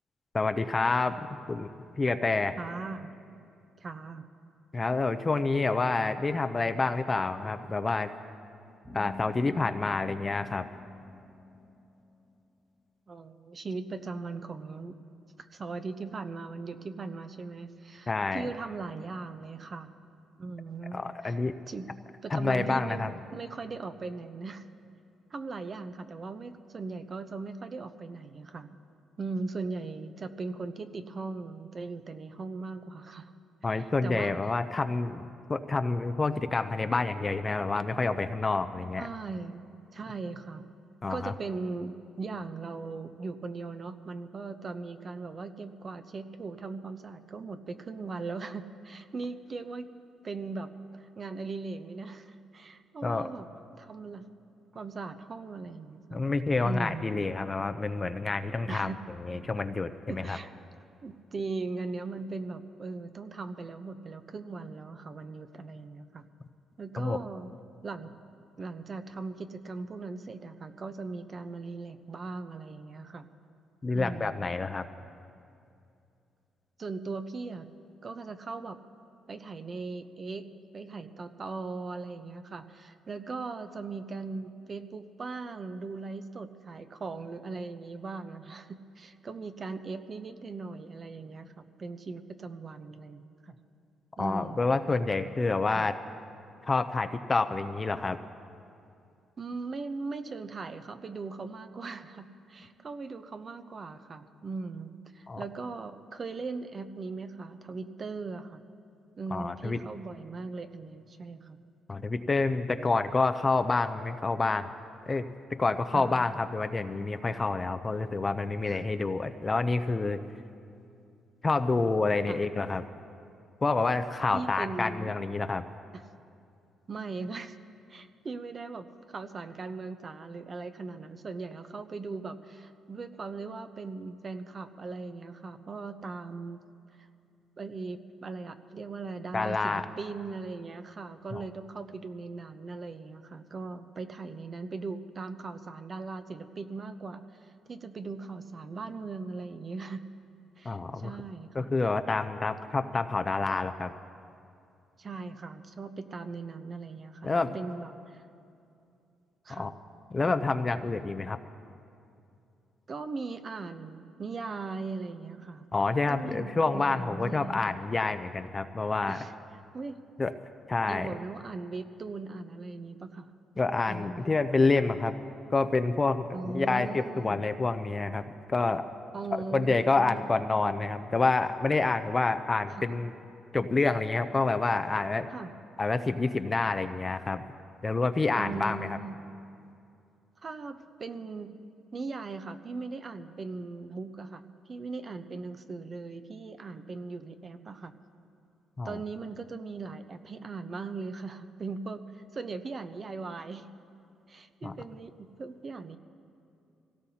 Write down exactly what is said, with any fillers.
สวัสดีครับคุณพี่กระแตค่ะค่ะครับแล้วช่วงนี้แบบว่าได้ทำอะไรบ้างหรือเปล่าครับแบบว่าอ่าเสาร์อาทิตย์ที่ผ่านมาอะไรเงี้ยครับเอ่อชีวิตประจำวันของเสาร์อาทิตย์ที่ผ่านมาวันหยุดที่ผ่านมาใช่ไหมใช่พี่ก็ทำหลายอย่างเลยค่ะอืมอ๋ออันนี้ชีวิตประทำอะไรจำวันพี่ไม่บ้างนะครับไม่ค่อยได้ออกไปไหนนะทำหลายอย่างค่ะแต่ว่าไม่ส่วนใหญ่ก็จะไม่ค่อยได้ออกไปไหนอะค่ะอืมส่วนใหญ่จะเป็นคนที่ติดห้องจะอยู่แต่ในห้องมากกว่าค่ะอ๋อส่วนใหญ่แต่ว่า แบบว่าทำทำพวกกิจกรรมภายในบ้านอย่างเดียวใช่ไหมแบบว่าไม่ค่อยออกไปข้างนอกอะไรเงี้ยใช่ใช่ค่ะอ๋อครับก็จะเป็นอย่างเราอยู่คนเดียวเนาะมันก็จะมีการแบบว่าเก็บกวาดเช็ดถูทำความสะอาดก็หมดไปครึ่งวันแล้วนี่เรียกว่าเป็นแบบงานอดิเรกไหมนะเพราะก็ว่าแบบทำละความสะอาดห้องอะไรอย่างเงี้ยค่ะไม่ใช่อืม ว่างานอดีเลยครับแบบว่าเป็นเหมือนงานที่ต้องทำอย่างเงี้ยช่วงวันหยุดใช่ไหมครับจริงอันเนี้ยมันเป็นแบบเออต้องทำไปแล้วหมดไปแล้วครึ่งวันแล้วอะค่ะวันหยุดอะไรอย่างเงี้ยค่ะแล้วก็ครับผมหลังหลังจากทำกิจกรรมพวกนั้นเสร็จอะค่ะก็จะมีการมารีแลกซ์บ้างอะไรอย่างเงี้ยค่ะรีอืม แลกซ์แบบไหนล่ะครับส่วนตัวพี่อ่ะก็จะเข้าแบบไปถ่ายใน X ไปถ่ายต่อต่ออะไรอย่างเงี้ยค่ะแล้วก็จะมีการ Facebook บ้างดูไลฟ์สดขายของหรืออะไรอย่างงี้บ้างอะค่ะก็มีการเอฟนิดๆหน่อยๆอะไรอย่างเงี้ยค่ะเป็นชีวิตประจำวันอะไรอย่างเงี้ยค่ะอ๋ออืม แปลว่าส่วนใหญ่คือแบบว่าชอบถ่ายทิกตอกอะไรอย่างนี้เหรอครับอืมไม่ไม่เชิงถ่ายเข้าไปดูเขามากกว่าค่ะเข้าไปดูเขามากกว่าค่ะอืมอ๋อแล้วก็เคยเล่นแอปนี้ไหมคะทวิตเตอร์อะค่ะอือ๋อมทวิต พี่เข้าบ่อยมากเลยอันเนี้ยใช่ค่ะอ๋อทวิตเตอร์แต่ก่อนก็เข้าบ้างไม่เข้าบ้างเอ้ยแต่ก่อนก็เข้าค่ะบ้างครับแต่ว่าเดี๋ยวนี้ไม่ค่อยเข้าแล้วเพราะรู้สึกว่ามันไม่มีอะไรให้ดูแล้วอันนี้คือชอบดูอะไรในเอกเหรค่ะอครับพวกแบบว่าข่าวสารพี่เป็น การเมืองอะไรอย่างนี้เหรอครับไม่ค่ะพี่ไม่ได้แบบข่าวสารการเมืองจ๋าหรืออะไรขนาดนั้นส่วนใหญ่ก็เข้าไปดูแบบด้วยความที่ว่าเป็นแฟนคลับอะไรอย่างเงี้ยค่ะก็ตามไปอะไรอะเรียกว่าอะไรดาราดาราศิลปินอะไรอย่างเงี้ยค่ะก็อ๋อเลยต้องเข้าไปดูในนั้นอะไรอย่างเงี้ยค่ะก็ไปถ่ายในนั้นไปดูตามข่าวสารดาราศิลปินมากกว่าที่จะไปดูข่าวสารบ้านเมืองอะไรอย่างเงี้ย อ๋อ ก็ใช่คือก็ค่ะ คือแบบว่าตามตามชอบตามข่าวดาราเหรอครับใช่ค่ะชอบไปตามในนั้นอะไรเงี้ยค่ะถ้าแล้วแบบเป็นแบบอ๋อค่ะแล้วแบบทำอย่างอื่นอีกไหมครับก็มีอ่านนิยายอะไรเงี้ยค่ะอ๋อใช่ครับก็มีช่วงว่างผมก็ชอบอ่านนิยายเหมือนกันครับเพราะว่าเฮ้ยใช่ อย่าบอกนะว่าอ่านเว็บตูนอ่านอะไรอย่างงี้ปะค่ะก็อ่านอืมที่มันเป็นเล่มอะครับก็เป็นพวกอ๋นิยายสืบอสวนอะไรพวกนี้ครับก็อ๋อส่วนใหญ่ก็อ่านก่อนนอนนะครับแต่ว่าไม่ได้อ่านแบบว่าอ่านเป็นค่ะจบเรื่องอะไรเงี้ยครับก็แบบว่าอ่านแล้วค่ะอ่านแล้วสิบยี่สิบหน้าอะไรอย่างเงี้ยครับอยากรู้ว่าพี่อ๋อ่านบ้างไหมครับอถ้าเป็นนิยายอะค่ะพี่ไม่ได้อ่านเป็นบุ๊กอะค่ะพี่ไม่ได้อ่านเป็นหนังสือเลยพี่อ่านเป็นอยู่ในแอปอะค่ะ อ๋อตอนนี้มันก็จะมีหลายแอปให้อ่านมากเลยค่ะเป็นพวกส่วนใหญ่พี่อ่านนิยายวาย อ๋ ที่เป็นอนิเพื่อพี่อ่าน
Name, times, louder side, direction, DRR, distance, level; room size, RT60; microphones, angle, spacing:
voice 1, 0.3-1.7 2.0-2.6 4.7-8.1 8.9-10.6 18.1-18.5 20.9-21.5 22.3-23.1 33.6-39.1 41.0-41.3 53.0-53.3 56.1-58.9 59.2-60.4 67.0-67.2 73.8-74.9 94.2-96.0 96.7-98.2 105.3-105.4 109.3-109.8 111.9-114.7 115.1-115.3 115.6-120.2 121.4-122.9 123.6-125.6 139.3-139.8 141.3-141.4 150.7-151.1 151.5-153.9 157.2-157.6 159.5-159.7 160.1-161.4 165.7-169.2 170.2-170.3 170.7-171.1 173.6-175.2 175.5-176.3 176.5-178.2 178.5-178.8 179.5-183.1 183.5-185.3 185.8-187.4 187.8-189.0 198.8-199.0 204.6-204.7, left 3 dB, 30° left, 9 dB, 0.6 m, -28 dB
voice 2, 2.6-3.1 3.8-4.3 13.1-15.0 15.4-19.9 20.4-21.4 21.7-21.9 22.2-24.6 25.3-28.8 29.2-33.4 34.0-34.3 39.0-39.6 39.9-40.7 41.1-49.9 50.2-53.5 53.8-54.3 54.7-56.2 56.6-57.1 58.7-59.0 60.1-60.5 61.0-66.3 66.8-67.5 67.8-68.1 68.6-73.3 73.9-74.4 76.8-77.7 78.0-78.8 79.3-80.5 80.7-91.5 91.8-93.6 94.2-94.6 95.7-95.9 99.4-108.6 109.2-111.6 115.9-116.2 118.6-118.8 122.3-122.4 124.3-125.2 125.9-126.0 126.9-127.6 127.9-136.6 137.0-137.1 137.6-150.0 150.6-151.7 155.0-158.2 159.4-159.7 162.9-165.7 166.1-167.8 169.1-169.3 169.7-170.0 170.9-173.3 173.9-174.3 176.3-177.5 179.1-180.3 182.7-182.9 185.3-185.5 188.4-189.1 190.4-191.6 191.9-194.4 194.7-197.9 198.8-203.7 204.3-206.0, right 4 dB, 40° right, 8 dB, 0.8 m, -39 dB
sound 1, 8.8-12.4, left 2 dB, ahead, 1.2 m, -47 dB
23.5 x 17.0 x 2.9 m, 2.5 s
cardioid pair, 90°, 0 cm